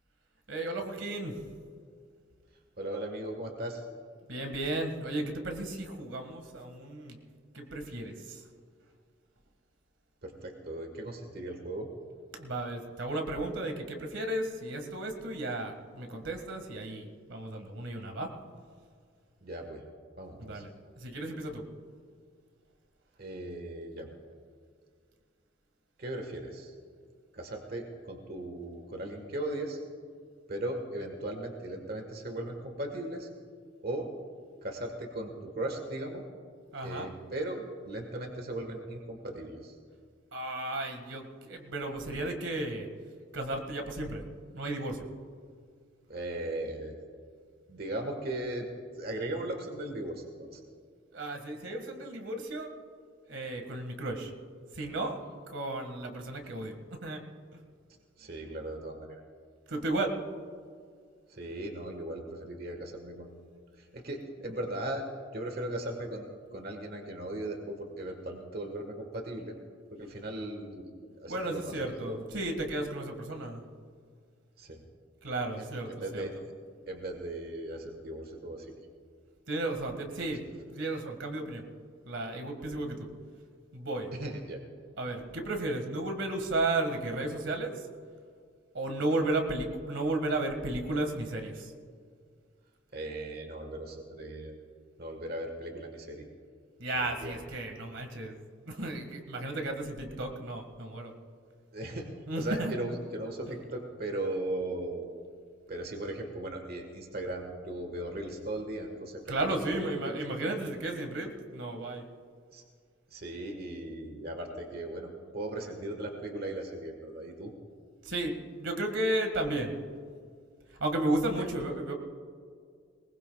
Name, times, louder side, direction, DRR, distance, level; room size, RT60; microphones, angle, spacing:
voice 1, 0.5-1.3 4.3-7.2 7.5-8.4 12.4-18.3 20.4-20.7 21.0-21.6 36.7-37.1 40.3-42.9 43.3-44.2 44.5-45.0 51.1-52.7 53.3-54.3 54.7-55.2 55.5-57.2 59.7-60.1 63.5-63.6 71.3-73.6 75.2-76.2 79.5-80.4 80.7-81.6 82.1-83.1 83.7-84.1 85.0-87.7 88.7-91.7 96.8-98.4 98.7-101.1 102.3-102.7 109.3-112.1 118.0-119.7 120.8-121.9, right 2 dB, 80° right, 4 dB, 1.8 m, -34 dB
voice 2, 2.8-3.9 10.2-11.9 19.4-19.8 20.2-20.6 23.2-24.1 26.0-26.7 27.3-29.8 30.5-33.3 33.8-34.1 34.6-36.2 36.8-39.8 46.1-47.0 47.7-48.7 49.0-50.6 56.3-56.5 58.2-59.2 61.3-63.3 63.8-65.1 65.3-69.6 69.9-72.3 74.6-74.8 75.6-76.4 76.9-78.7 80.4-80.5 84.1-84.6 92.9-94.6 95.0-96.3 97.0-97.4 101.7-102.1 102.3-105.1 105.7-110.2 112.5-112.6 113.1-117.5 121.4-121.5, right 1 dB, 55° right, 4 dB, 1.5 m, -38 dB
21.0 x 19.5 x 2.3 m, 2.1 s
head